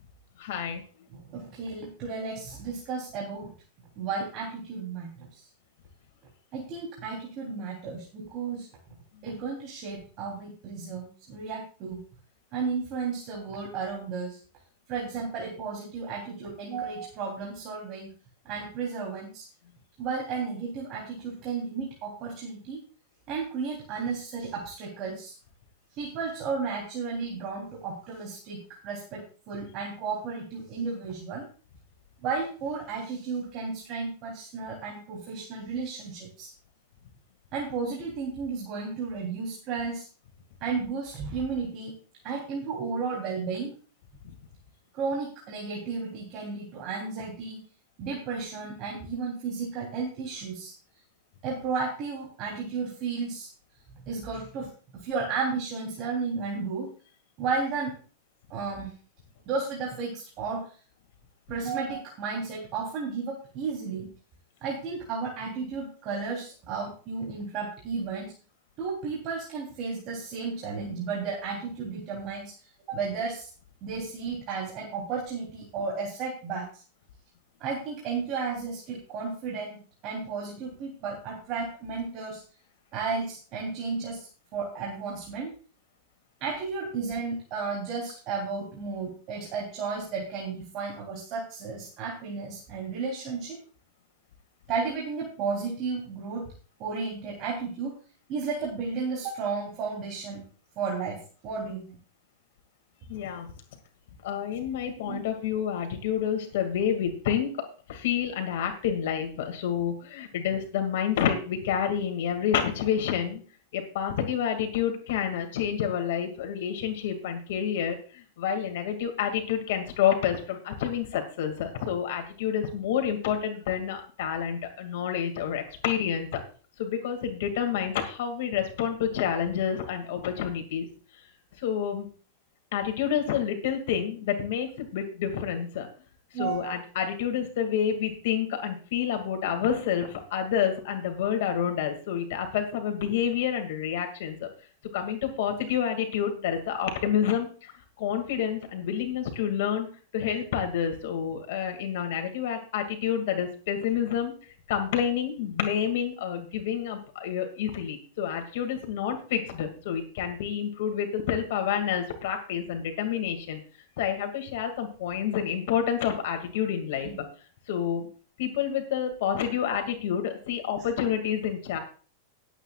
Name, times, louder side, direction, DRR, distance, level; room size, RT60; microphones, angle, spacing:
voice 1, 0.4-0.8 103.1-103.5 104.2-107.6 107.9-113.4 113.7-126.4 126.8-130.9 131.6-132.1 132.7-135.9 136.4-144.5 144.9-147.7 148.0-149.9 150.1-154.3 154.7-163.6 164.0-167.3 167.7-168.1 168.4-171.8, left 9 dB, 70° left, 5 dB, 2.1 m, -28 dB
voice 2, 1.1-3.5 4.0-5.3 6.5-8.7 9.2-12.0 12.5-14.4 14.9-18.1 18.4-19.4 20.0-22.8 23.3-25.3 26.0-28.6 28.8-31.5 32.2-36.5 37.5-40.1 40.6-41.9 42.2-43.7 44.9-47.6 48.0-50.7 51.4-53.5 54.1-54.7 55.0-56.9 57.4-57.9 58.5-58.9 59.5-60.7 61.5-64.1 64.6-68.3 68.8-72.5 72.9-73.5 73.8-76.8 77.6-79.8 80.0-82.4 82.9-84.2 84.5-85.5 86.4-93.6 94.7-96.5 96.8-98.0 98.3-100.4 100.8-101.2 101.4-101.8 104.9-105.2 136.3-136.8 166.9-167.2 170.8-170.9, right 5 dB, 40° right, -2 dB, 3.3 m, -33 dB
20.0 x 8.4 x 2.4 m, 0.40 s
supercardioid pair, 145°, 0 cm